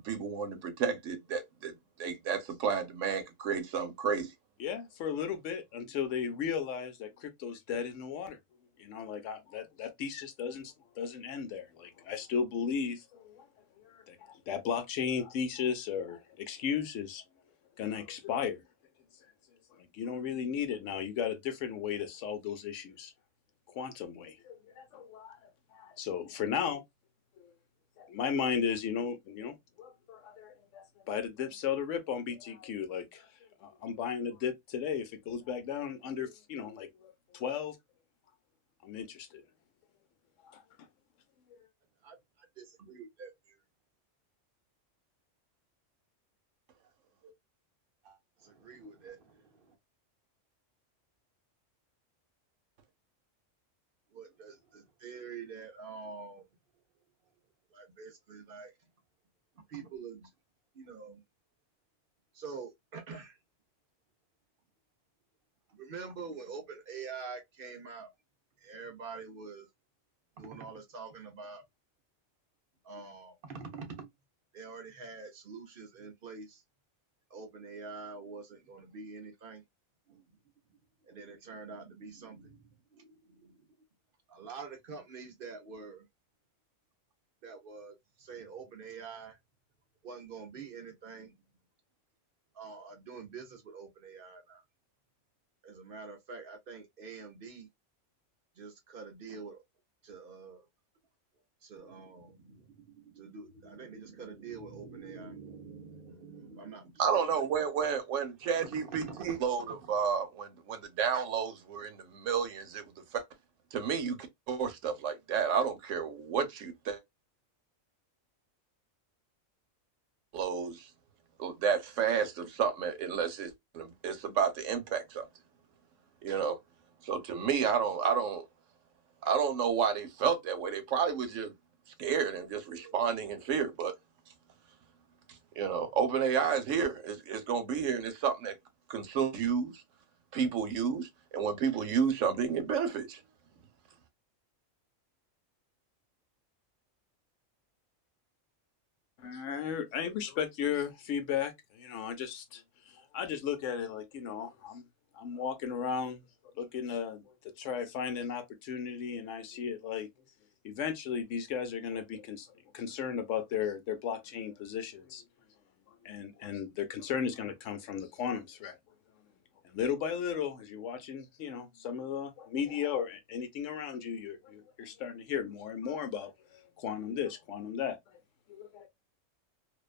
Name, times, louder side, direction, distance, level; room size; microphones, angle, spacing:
voice 1, 0.0-1.7 2.0-4.3 107.0-113.2 113.7-114.2 114.5-117.0 120.3-120.9 121.4-125.2 126.2-126.6 127.0-128.5 129.2-131.5 132.0-133.9 135.6-138.5 138.9-139.7 140.3-143.2, right 7 dB, 80° right, 1.0 m, -31 dB
voice 2, 4.6-8.4 8.8-13.5 13.8-17.2 17.8-18.6 19.7-23.1 23.7-26.8 27.4-27.5 28.0-37.8 38.8-39.4 40.4-40.6 149.2-154.8 155.1-156.2 156.6-160.1 160.6-162.5 162.7-165.2 165.9-168.8 169.6-178.2 178.5-178.9, left 7 dB, 75° left, 1.0 m, -35 dB
voice 3, 42.0-43.6 48.0-49.8 54.1-56.5 57.7-58.7 59.6-60.3 60.7-61.2 62.3-63.4 65.7-68.1 68.6-69.7 70.4-71.6 72.8-74.1 74.5-76.6 77.3-79.6 80.1-80.2 81.0-83.7 84.3-86.1 87.4-89.4 90.0-91.4 92.5-94.6 95.6-97.7 98.6-99.6 100.0-100.7 101.6-107.2 108.4-110.1, right 5 dB, 55° right, 0.8 m, -46 dB
2.5 x 2.2 x 2.3 m
omnidirectional pair, 1.3 m